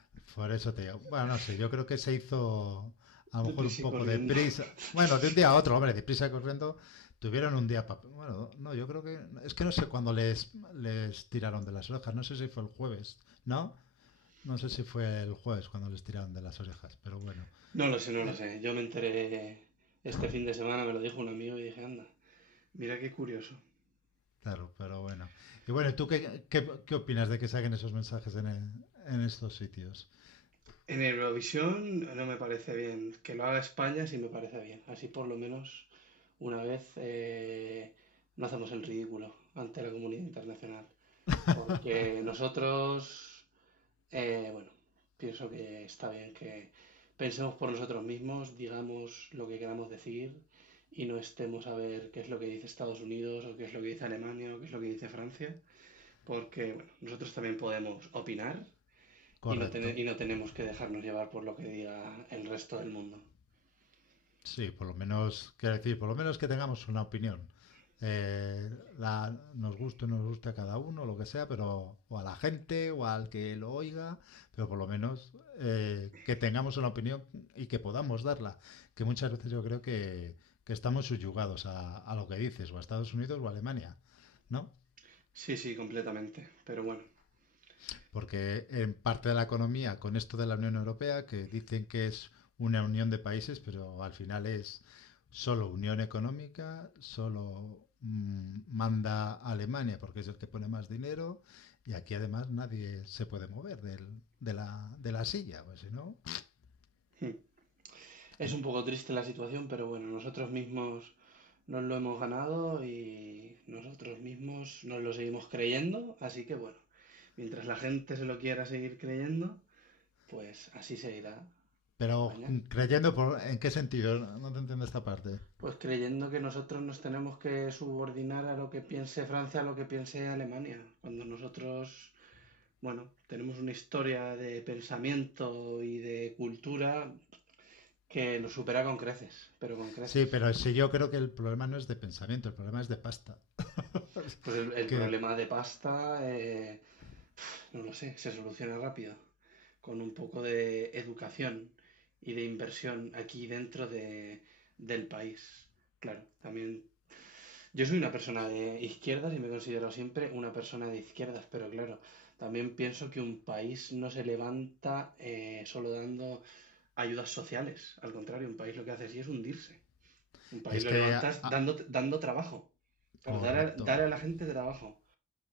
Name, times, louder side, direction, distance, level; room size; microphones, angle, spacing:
voice 1, 0.3-4.7 4.9-13.1 13.5-13.7 14.4-17.7 18.2-18.3 20.1-20.3 24.4-30.4 30.7-30.8 41.3-42.3 59.4-59.9 64.4-80.3 80.7-84.7 87.8-106.4 108.4-108.5 122.0-125.4 139.8-145.1 170.3-171.5 173.3-173.9, left 6 dB, 70° left, 0.4 m, -35 dB
voice 2, 1.2-1.6 3.4-5.3 14.3-14.5 17.3-19.6 20.0-23.6 25.1-25.7 30.9-37.9 38.4-40.9 41.6-43.4 44.1-44.7 45.2-58.7 59.0-63.2 76.1-76.3 85.1-87.1 107.2-107.4 107.9-119.9 120.3-121.5 122.2-122.5 125.6-132.5 132.8-137.2 137.6-140.2 144.5-151.9 152.2-155.6 156.0-156.8 157.1-169.8 170.5-172.6 173.2-175.2, right 3 dB, 40° right, 0.7 m, -38 dB
7.8 x 6.0 x 3.0 m
head